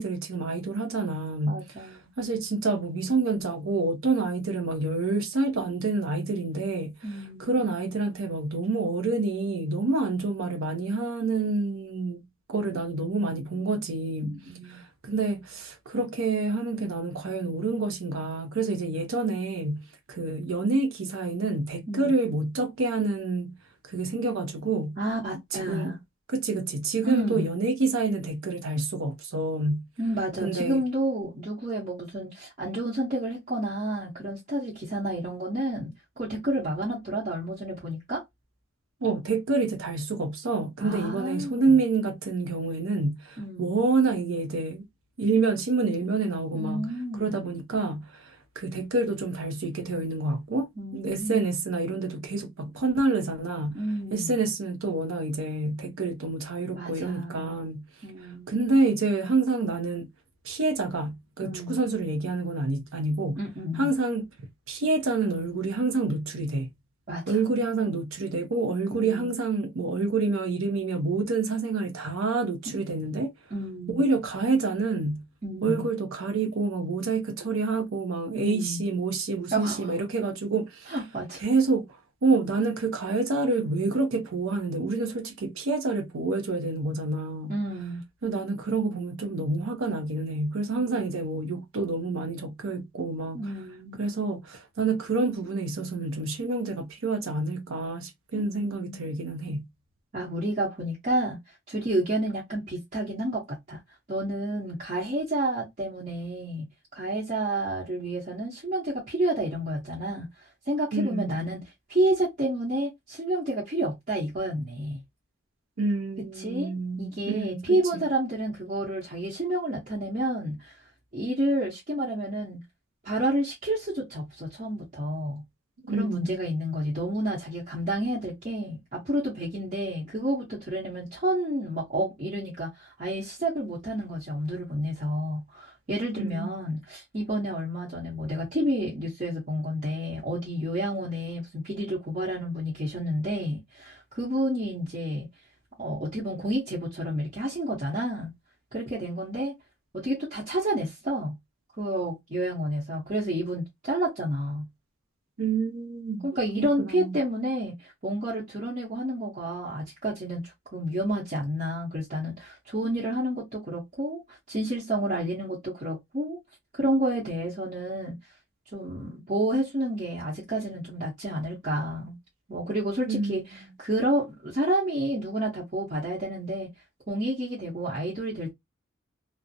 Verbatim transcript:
들 지금 아이돌 하잖아. 맞아. 사실 진짜 뭐 미성년자고 어떤 아이들은 막 열 살도 안 되는 아이들인데 음. 그런 아이들한테 막 너무 어른이 너무 안 좋은 말을 많이 하는 거를 나는 너무 많이 본 거지. 근데 그렇게 하는 게 나는 과연 옳은 것인가. 그래서 이제 예전에 그 연예 기사에는 댓글을 못 적게 하는 그게 생겨가지고 아, 지금 맞다. 그치 그치 지금 또 음, 연예 기사에는 댓글을 달 수가 없어. 음, 맞아. 근데 지금도 누구의 뭐 무슨 안 좋은 선택을 했거나 그런 스타들 기사나 이런 거는 그걸 댓글을 막아놨더라. 나 얼마 전에 보니까. 어, 댓글 이제 달 수가 없어. 근데 이번에 아, 손흥민 같은 경우에는 음, 워낙 이게 이제 일면, 신문 일면에 나오고 막 음, 그러다 보니까 그 댓글도 좀 달 수 있게 되어 있는 것 같고, 음, 에스엔에스나 이런 데도 계속 막 퍼날르잖아. 음, 에스엔에스는 또 워낙 이제 댓글이 너무 자유롭고 맞아. 이러니까. 음, 근데 이제 항상 나는 피해자가, 그 축구 음, 선수를 얘기하는 건 아니, 아니고, 음, 음, 항상 피해자는 얼굴이 항상 노출이 돼. 맞아. 얼굴이 항상 노출이 되고 얼굴이 음, 항상 뭐 얼굴이며 이름이며 모든 사생활이 다 노출이 되는데 음, 오히려 가해자는 음, 얼굴도 가리고 막 모자이크 처리하고 막 음. A씨, 모씨, 무슨 씨 막 이렇게 해가지고 맞아. 계속 어 나는 그 가해자를 왜 그렇게 보호하는데 우리는 솔직히 피해자를 보호해줘야 되는 거잖아. 음, 그래서 나는 그런 거 보면 좀 너무 화가 나기는 해. 그래서 항상 이제 뭐 욕도 너무 많이 적혀 있고 막 음. 그래서 나는 그런 부분에 있어서는 좀 실명제가 필요하지 않을까 싶은 생각이 들기는 해. 아, 우리가 보니까 둘이 의견은 약간 비슷하긴 한 것 같아. 너는 가해자 때문에 가해자를 위해서는 실명제가 필요하다 이런 거였잖아. 생각해보면 음, 나는 피해자 때문에 실명제가 필요 없다 이거였네. 그치? 음, 이게 음, 피해본 그치. 사람들은 그거를 자기의 실명을 나타내면 이를 쉽게 말하면은 발화를 시킬 수조차 없어, 처음부터. 그런 음, 문제가 있는 거지. 너무나 자기가 감당해야 될 게 앞으로도 백인데 그거부터 드러내면 천, 막, 억 이러니까 아예 시작을 못 하는 거지. 엄두를 못 내서. 예를 음, 들면 이번에 얼마 전에 뭐 내가 티비 뉴스에서 본 건데 어디 요양원에 무슨 비리를 고발하는 분이 계셨는데 그분이 이제 어, 어떻게 보면 공익 제보처럼 이렇게 하신 거잖아. 그렇게 된 건데 어떻게 또 다 찾아냈어. 그 요양원에서. 그래서 이분 잘랐잖아. 음, 그러니까 이런 그렇구나. 피해 때문에 뭔가를 드러내고 하는 거가 아직까지는 조금 위험하지 않나. 그래서 나는 좋은 일을 하는 것도 그렇고, 진실성을 알리는 것도 그렇고, 그런 거에 대해서는 좀 보호해주는 게 아직까지는 좀 낫지 않을까. 뭐, 그리고 음, 솔직히, 그런, 사람이 누구나 다 보호받아야 되는데, 공익이 되고 아이돌이 될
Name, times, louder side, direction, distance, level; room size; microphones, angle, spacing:
voice 1, 0.0-14.4 14.6-23.6 23.8-25.0 25.6-26.0 26.3-29.8 30.4-30.8 39.0-44.8 45.2-46.9 47.2-53.8 54.1-57.8 58.2-60.1 60.4-63.4 63.8-64.3 64.7-66.7 67.3-73.3 73.9-75.2 75.6-80.9 81.3-81.9 82.2-87.5 88.2-93.4 94.0-99.7 110.9-111.4 115.8-118.1 125.8-126.3 136.2-136.5 155.4-156.3 156.6-157.2 173.1-173.5, right 3 dB, 80° right, 0.5 m, -28 dB
voice 2, 1.5-2.1 7.0-7.6 14.2-14.8 21.9-22.1 25.0-26.0 27.0-27.5 30.0-35.9 36.2-38.2 40.8-41.7 43.4-43.8 46.5-47.4 50.8-51.5 53.7-54.3 56.8-57.6 58.0-58.6 61.4-61.8 63.4-63.9 67.1-67.2 68.9-69.3 73.5-74.0 75.4-75.9 78.3-78.8 79.5-79.9 80.9-81.4 87.5-88.0 90.8-91.1 93.3-94.0 98.3-99.0 100.1-101.4 101.7-103.8 104.1-106.6 106.9-110.3 110.7-111.6 111.9-115.0 116.4-116.7 117.0-120.7 121.1-122.6 123.0-125.4 125.9-145.3 145.8-148.3 148.7-149.5 149.9-151.4 151.8-154.7 156.2-166.4 166.7-168.2 168.7-172.2 172.5-176.7 177.1-178.5, right 1 dB, 40° right, 0.8 m, -30 dB
2.4 x 2.0 x 2.6 m
head